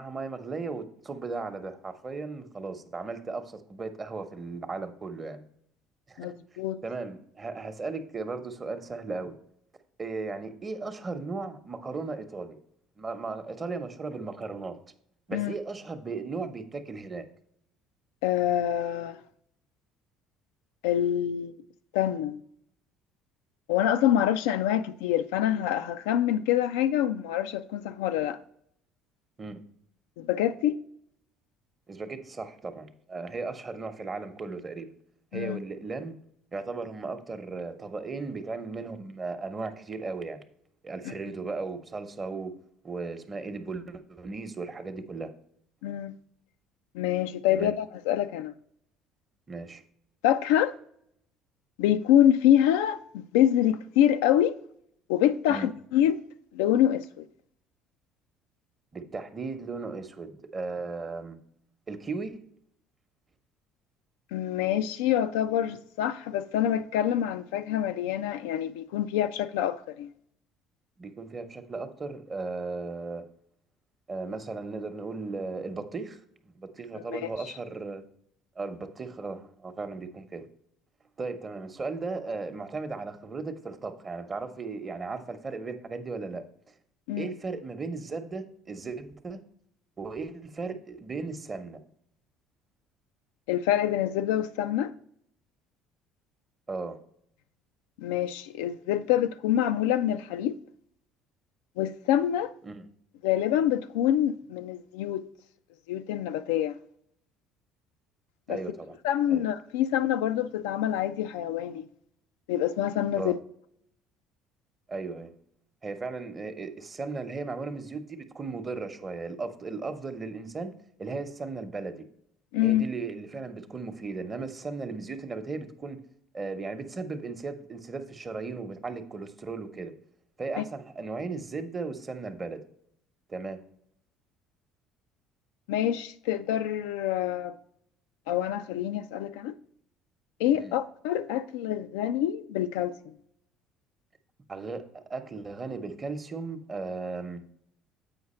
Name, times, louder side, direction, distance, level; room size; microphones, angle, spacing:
voice 1, 0.0-5.4 6.1-6.3 6.8-9.3 10.0-12.6 13.0-14.8 15.3-17.2 29.4-29.6 31.9-34.9 35.3-36.2 36.5-40.4 40.8-42.5 42.8-45.3 47.5-47.7 49.5-49.8 55.5-55.7 58.9-61.4 61.9-62.4 71.0-73.2 74.1-76.2 76.5-78.0 78.6-80.5 81.2-86.7 87.2-89.4 90.0-91.8 96.7-97.0 102.6-102.9 108.5-109.0 109.3-109.4 113.1-113.4 114.9-115.3 115.8-120.7 121.0-122.0 122.6-126.0 126.3-129.9 130.4-132.6 133.3-133.6 140.5-140.7 144.5-147.4, right 4 dB, 30° right, 0.9 m, -36 dB
voice 2, 6.2-6.8 15.3-15.5 18.2-19.2 20.8-21.6 21.9-22.4 23.7-28.4 30.2-30.7 35.3-35.6 45.8-46.1 46.9-48.5 50.2-50.7 51.8-54.6 55.1-56.2 56.5-57.3 64.3-70.1 76.9-77.2 87.1-87.3 93.5-94.9 98.0-100.5 101.8-102.5 103.2-105.2 105.9-106.8 108.5-108.6 109.0-111.8 112.5-113.4 122.5-122.8 130.6-130.7 135.7-137.6 138.3-139.5 140.4-143.1, left 11 dB, 85° left, 0.4 m, -26 dB
8.0 x 4.7 x 4.3 m
supercardioid pair, 85°, 0 cm